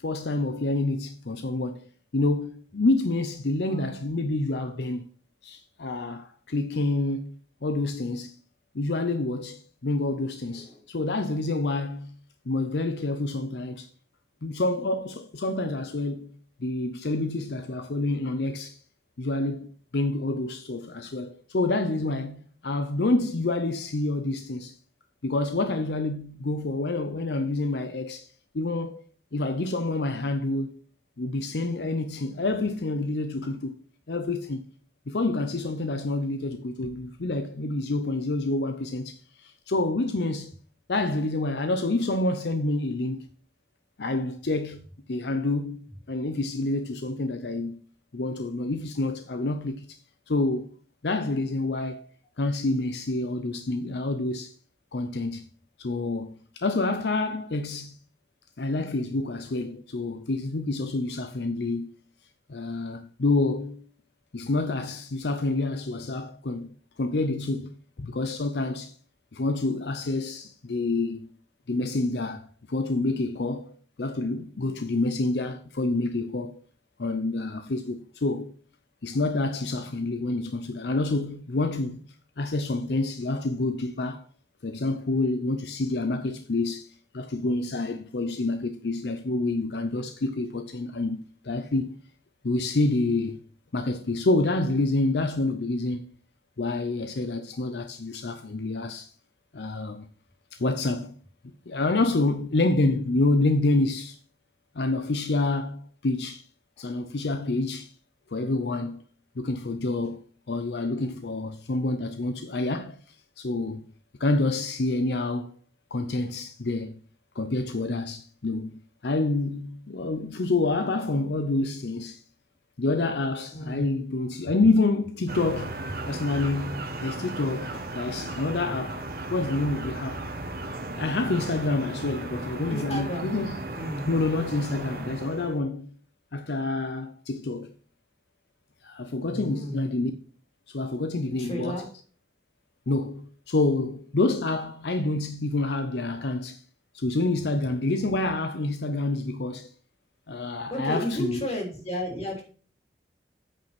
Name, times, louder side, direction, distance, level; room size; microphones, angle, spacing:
voice 1, 0.0-1.9 2.1-5.1 5.4-7.3 7.6-8.4 8.7-12.1 12.5-13.9 14.4-16.3 16.6-18.8 19.2-19.7 19.9-24.8 25.2-29.0 29.3-30.8 31.2-33.8 34.1-34.6 35.1-40.5 40.9-43.3 44.0-47.8 48.1-50.0 50.3-50.7 51.0-52.1 52.4-54.5 54.9-55.5 55.8-58.0 58.6-61.9 62.5-63.8 64.3-67.7 68.0-69.0 69.3-71.3 71.7-73.7 74.0-76.6 77.0-78.5 79.0-82.0 82.4-84.3 84.6-92.0 92.4-93.4 93.7-96.1 96.6-99.1 99.5-100.1 100.5-101.2 101.7-104.2 104.7-106.5 106.8-107.9 108.3-109.0 109.4-110.2 110.5-113.9 114.2-115.6 115.9-117.0 117.3-122.2 122.8-129.0 129.3-130.3 130.9-133.5 134.1-135.9 136.3-137.7 138.8-140.1 140.7-141.9 142.9-146.6 146.9-149.7 150.3-151.5, left 2 dB, 75° left, 0.7 m, -28 dB
voice 2, 3.6-3.9 10.4-10.8 106.8-106.9 123.5-123.8 127.7-127.8 132.7-133.3 133.7-134.0 139.3-139.8 141.4-141.9 150.7-152.4, equal, 35° left, 3.5 m, -33 dB
sound 1, 125.3-135.6, right 2 dB, 55° right, 1.3 m, -36 dB
8.9 x 5.2 x 5.9 m
head